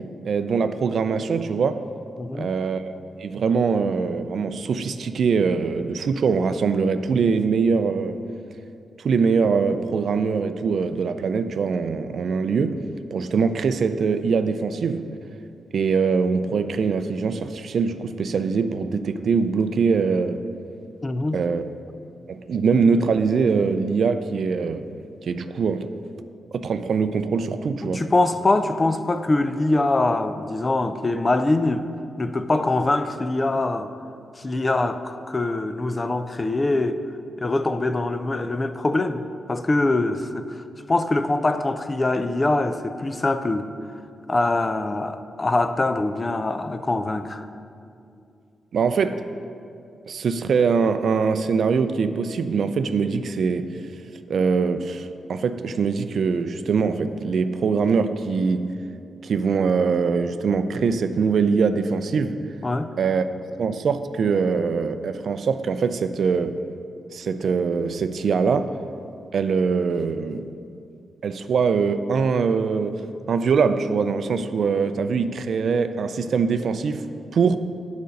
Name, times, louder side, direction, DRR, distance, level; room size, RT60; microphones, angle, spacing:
voice 1, 0.2-1.8 2.3-2.9 3.2-8.2 9.0-12.8 13.1-15.1 15.7-20.4 21.3-21.6 22.3-24.9 25.2-25.9 26.5-28.0 48.7-49.2 50.1-53.7 54.3-58.7 59.2-62.4 63.0-63.2 63.6-66.6 67.1-68.7 69.3-70.5 71.2-73.0 73.3-77.0 77.3-77.6, right 5 dB, 65° right, 10 dB, 0.4 m, -22 dB
voice 2, 2.2-2.5 21.0-21.4 27.9-31.9 32.2-33.9 34.4-37.0 37.4-39.2 39.5-43.7 44.3-47.4 62.6-62.9, left 2 dB, 30° left, 10 dB, 0.4 m, -23 dB
9.3 x 5.1 x 6.5 m, 2.5 s
cardioid pair, 90°, 0 cm